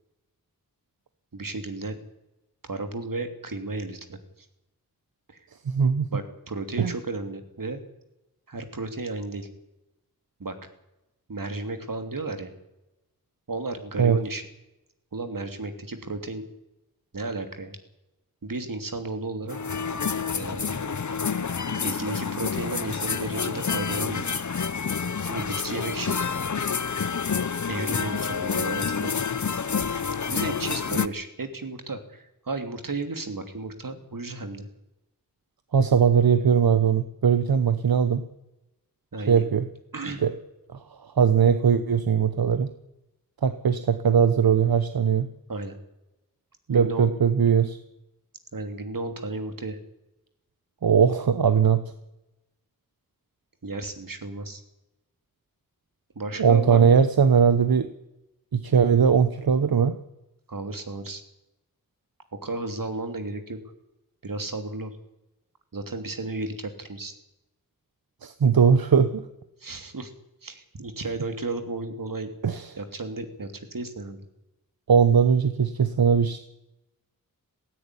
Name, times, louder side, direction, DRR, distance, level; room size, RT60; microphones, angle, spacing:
voice 1, 1.3-2.0 2.6-4.5 5.3-5.4 6.1-7.8 8.5-9.5 10.4-10.5 11.3-12.5 13.5-14.4 15.1-16.4 17.1-17.8 18.4-19.6 20.3-20.8 21.8-24.4 25.2-26.2 27.7-29.2 30.3-34.7 39.1-39.4 39.9-40.2 45.5-45.8 46.7-47.1 48.5-49.8 53.6-54.6 56.1-56.9 60.5-61.2 62.4-63.6 64.2-65.0 65.7-67.1 69.6-70.1 70.4-72.3 72.7-74.2, right 2 dB, 65° right, 7 dB, 3.0 m, -33 dB
voice 2, 5.7-6.2 6.8-6.9 14.0-14.2 35.7-38.2 39.3-39.7 40.2-40.3 40.7-42.7 43.4-45.3 46.7-47.8 50.8-51.8 56.4-57.9 58.5-60.0 68.2-69.2 72.4-72.8 74.9-76.5, right 7 dB, 85° right, 11 dB, 1.1 m, -20 dB
sound 1, 19.5-31.1, left 6 dB, 55° left, 1.0 m, -28 dB
17.0 x 16.0 x 9.9 m, 0.93 s
wide cardioid pair, 50°, 35 cm